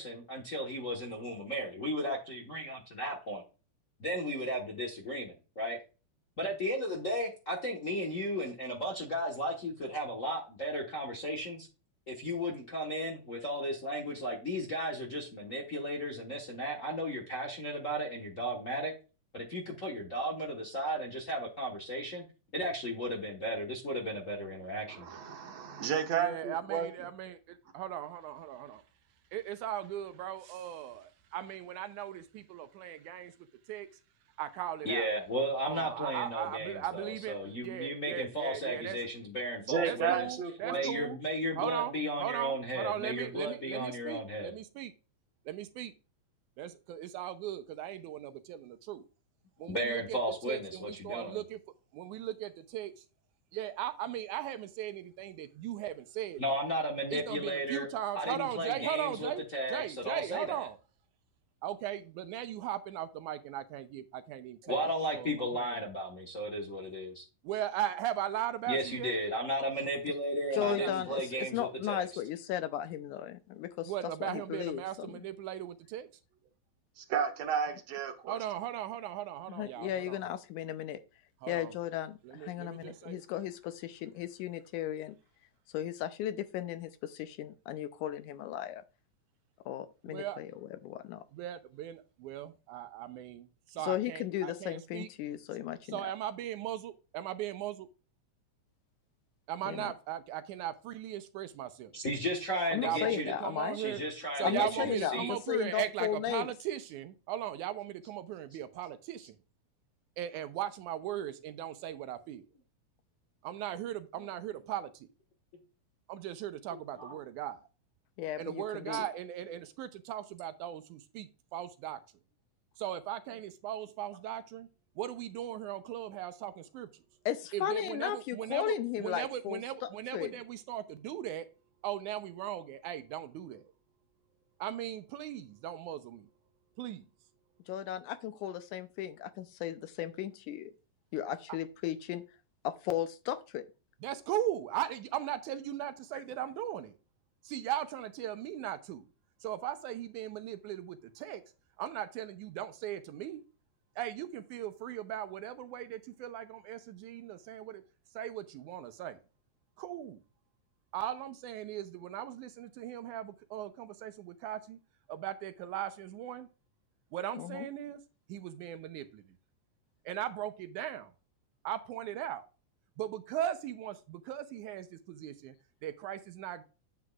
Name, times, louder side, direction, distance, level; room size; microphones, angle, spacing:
voice 1, 0.0-3.4 4.0-5.8 6.4-11.7 12.1-18.9 19.3-22.2 22.5-25.1 34.8-40.3 40.7-44.5 49.7-51.4 56.4-57.9 58.1-60.7 64.7-67.2 68.7-72.1 101.9-103.3 103.7-105.4 117.0-117.1, equal, 45° left, 1.0 m, -35 dB
voice 2, 24.9-26.9 39.7-40.9 77.0-78.4, right 8 dB, 65° right, 2.0 m, -32 dB
voice 3, 26.2-28.8 29.3-33.3 33.7-33.9 34.4-35.1 35.6-39.0 39.8-41.2 41.6-44.9 45.5-45.9 46.6-49.0 49.6-50.2 50.5-51.6 51.9-53.0 53.5-56.6 57.1-59.4 59.7-60.8 61.6-64.8 65.1-65.8 67.4-69.1 70.6-70.9 73.9-76.1 78.3-80.2 81.4-81.7 82.2-83.2 90.1-90.4 91.3-95.1 95.9-97.9 99.5-101.9 102.8-104.0 104.4-109.4 110.2-112.5 113.4-115.1 116.1-117.7 118.4-122.0 122.8-124.7 125.0-126.9 127.5-131.5 131.8-133.6 134.6-136.3 136.8-137.1 144.0-146.9 147.4-149.1 149.4-151.4 151.8-153.4 154.0-157.8 158.2-159.2 159.8-160.2 160.9-164.8 165.1-166.5 167.1-168.0 168.3-169.2 170.1-171.1 171.7-172.4 173.0-175.5 175.8-176.6, right 12 dB, 85° right, 2.1 m, -38 dB
voice 4, 70.5-73.9 74.2-75.2 79.5-81.0 81.5-85.2 85.7-88.8 89.7-91.2 93.8-96.1 99.6-99.9 102.7-103.8 104.4-106.5 118.2-119.0 127.3-129.6 130.1-130.3 137.7-140.7 141.1-142.2 142.6-143.6 167.3-167.7, left 11 dB, 85° left, 2.2 m, -36 dB
9.2 x 7.8 x 2.4 m
omnidirectional pair, 3.5 m